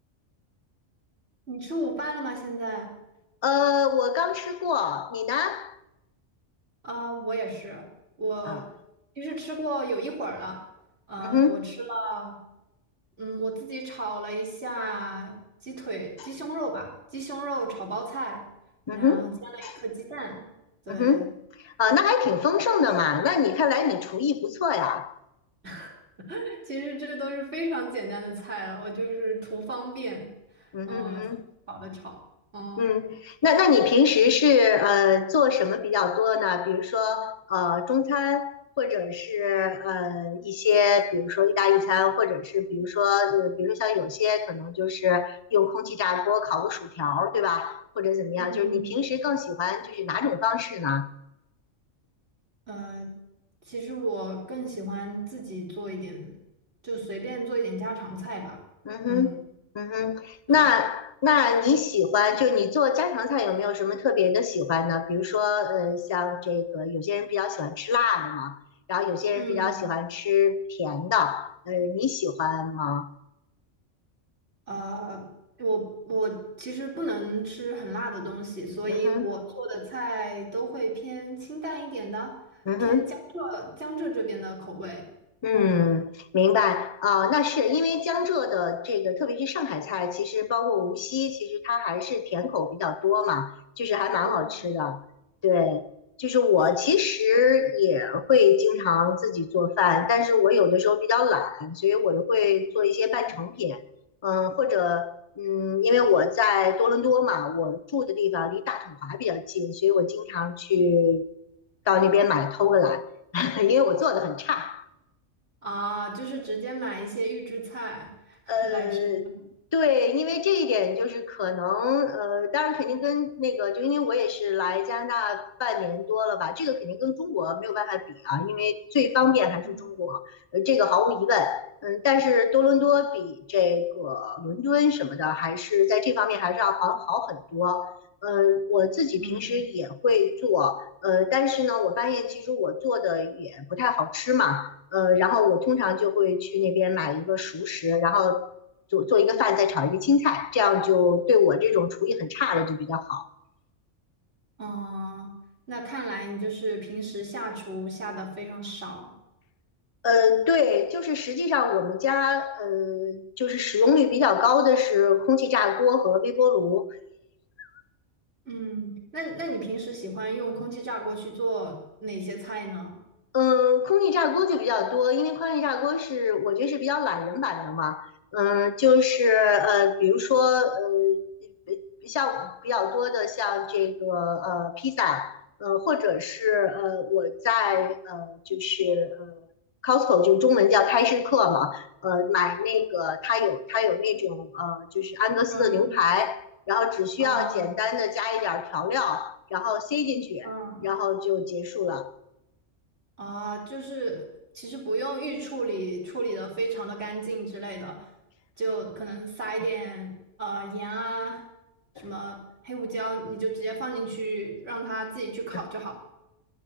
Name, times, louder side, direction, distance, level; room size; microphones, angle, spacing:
voice 1, 1.5-2.9 6.8-7.9 8.2-8.6 9.2-10.6 11.1-12.4 13.2-15.4 15.6-18.4 18.9-20.4 20.9-21.3 25.6-25.9 26.3-30.3 30.9-31.3 31.7-32.2 32.5-32.9 48.4-49.0 52.7-53.1 53.7-56.4 56.8-58.6 59.1-59.4 60.5-60.7 69.4-69.9 74.7-75.3 75.6-85.1 85.5-85.9 94.2-94.6 115.6-119.3 129.6-129.7 139.2-139.6 154.6-155.3 155.7-159.1 168.5-173.0 195.5-195.9 197.2-197.6 200.4-200.9 203.2-204.3 204.5-208.0 208.6-210.1 210.4-211.4 212.0-212.4 212.6-215.9, right 2 dB, 55° right, 4.0 m, -33 dB
voice 2, 3.4-5.8 8.5-8.6 11.2-11.7 18.9-19.3 19.6-19.8 20.9-21.4 21.6-25.1 30.7-31.4 32.8-51.1 58.9-59.4 59.7-68.6 68.9-73.1 78.9-79.3 82.7-83.2 85.4-95.0 95.4-95.9 96.2-103.8 104.2-111.2 111.9-114.8 118.5-119.3 119.7-148.5 148.9-153.3 160.0-166.9 167.6-167.7 173.3-181.2 181.7-189.4 189.8-200.5 200.8-202.1 212.0-212.1, left 7 dB, 50° left, 0.3 m, -24 dB
22.0 x 11.5 x 2.9 m
omnidirectional pair, 1.3 m